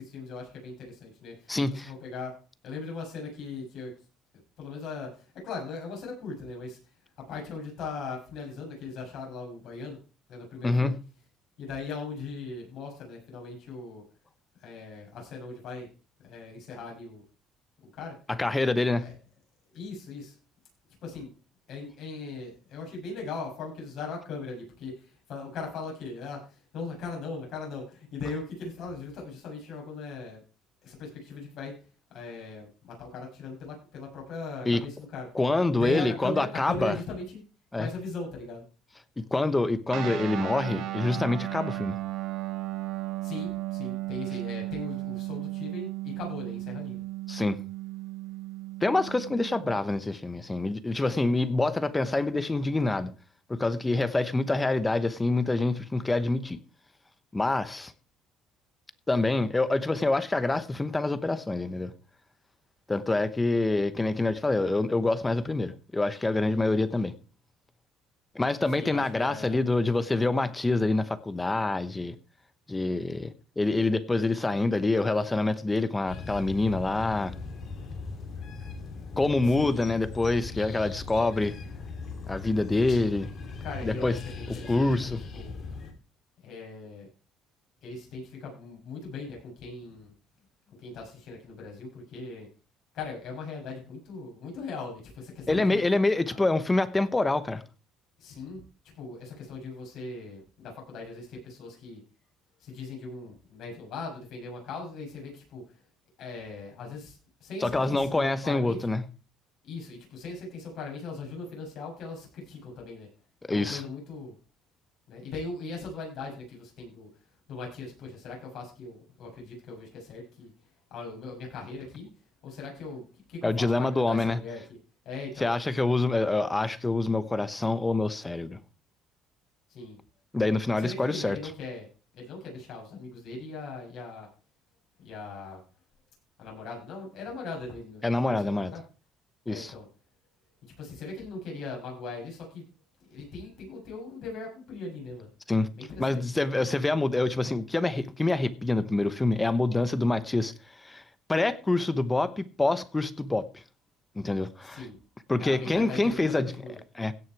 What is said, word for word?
esses filmes eu acho que é bem interessante, né? Sim. Vou pegar... Eu lembro de uma cena que, que eu, pelo menos, a... é claro, é uma cena curta, né? Mas a parte onde tá finalizando, que eles acharam lá o baiano, né, no primeiro uhum. filme, e daí é onde mostra, né, finalmente o, é, a cena onde vai é, encerrar ali o, o cara. A carreira dele, né? É, isso, isso. Tipo assim, é, é, eu achei bem legal a forma que eles usaram a câmera ali, porque o cara fala que, ah, não, na cara não, na cara não. E daí o que, que eles falam? Justamente jogam, né, essa perspectiva de que vai é, matar o cara atirando pela, pela própria e cabeça do cara. Quando e ele, a, quando a acaba... justamente é. essa visão, tá ligado? E quando, e quando ele morre, justamente acaba o filme. Sim, sim. Tem, esse, é, tem o, o som do tiro e, e acabou, né? Encerra ali. Sim. Tem umas coisas que me deixam brava nesse filme, assim. Me, tipo assim, me bota pra pensar e me deixa indignado. Por causa que reflete muita realidade, assim, e muita gente não quer admitir. Mas, também, eu, eu, tipo assim, eu acho que a graça do filme tá nas operações, entendeu? Tanto é que, que nem, que nem eu te falei, eu, eu gosto mais do primeiro. Eu acho que a grande maioria também. Mas também tem na graça ali do, de você ver o Matias ali na faculdade, de ele, ele depois ele saindo ali, o relacionamento dele com, a, com aquela menina lá, como muda, né, depois que ela descobre a vida dele, cara, depois o curso. É, ele se identifica muito bem, né, com quem, com quem tá assistindo aqui no Brasil, porque, cara, é uma realidade muito, muito real, né, tipo, essa questão... Ele é meio, ele é meio, tipo, é um filme atemporal, cara. Sim, tipo, essa questão de você, da faculdade, às vezes tem pessoas que se dizem de um, né, de um lado, defender uma causa, e aí você vê que, tipo, é, às vezes... Sem Só que elas não conhecem o outro, né? Isso, e, tipo, sem essa intenção, claramente, elas ajudam a financiar o que elas criticam também, né? É isso. Muito, né? E daí, e essa dualidade, né, que você tem do, do Matias, poxa, será que eu faço que eu, eu acredito que eu vejo que é certo, que a, a minha carreira aqui, ou será que eu... Que, que é eu o dilema do homem, né? É, então... Você acha que eu uso, eu acho que eu uso meu coração ou meu cérebro? Sim. Daí no final ele escolhe o certo. Ele não, quer, ele não quer deixar os amigos dele e a, e a, e a, a namorada, não, é namorada dele. Né? É namorada, é namorada. Isso. É, então, e, tipo assim, você vê que ele não queria magoar ele, só que ele tem, tem, tem um dever a cumprir ali, né, mano? Sim, mas você, você vê a mudança, tipo assim, o que, me, o que me arrepia no primeiro filme é a mudança do Matias pré-curso do B O P e pós-curso do B O P. Entendeu? Sim. Porque quem, quem fez a... É,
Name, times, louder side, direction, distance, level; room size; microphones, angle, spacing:
voice 1, 0.0-2.3 2.6-3.9 4.6-6.8 7.2-10.0 10.3-10.9 11.6-14.0 14.6-15.9 16.2-17.2 17.9-18.1 19.0-19.1 19.7-20.3 21.0-21.3 21.7-30.4 30.8-31.7 32.1-35.3 35.7-37.4 37.8-38.6 43.2-47.0 68.7-69.6 79.5-79.9 83.6-84.9 85.3-85.5 86.4-87.1 87.8-90.1 90.7-92.5 92.9-95.8 98.2-98.6 98.9-102.0 102.6-105.6 106.2-108.8 109.7-113.1 113.5-114.3 115.1-117.1 117.5-120.5 120.9-122.1 122.4-124.8 125.1-125.5 129.7-130.0 130.8-131.9 132.2-134.3 135.0-135.6 136.4-138.8 139.5-139.9 140.8-142.6 143.1-145.3 145.7-146.2 154.7-155.0 155.4-156.7, left 4 dB, 60° left, 7.4 m, -39 dB
voice 2, 1.5-1.9 10.6-11.0 18.3-19.1 34.7-34.8 35.3-36.9 37.7-37.9 39.2-42.0 47.3-47.6 48.8-53.1 53.5-56.6 57.3-57.9 59.1-61.9 62.9-67.1 68.3-72.2 72.7-77.3 79.2-81.5 82.3-83.3 83.8-84.1 84.7-85.2 95.5-97.6 107.6-109.0 113.5-113.8 123.4-124.4 125.4-128.6 130.3-131.4 138.0-138.7 139.5-139.7 145.5-145.7 146.0-151.0 151.3-153.6 154.2-154.9 155.3-156.5 156.9-157.1, left 2 dB, 15° left, 0.9 m, -26 dB
Guitar, 39.9-49.8, right 16 dB, 70° right, 2.1 m, -35 dB
sound 1, 76.1-85.9, left 4 dB, 45° left, 3.0 m, -39 dB
16.5 x 6.4 x 4.7 m
cardioid pair, 125°, 0 cm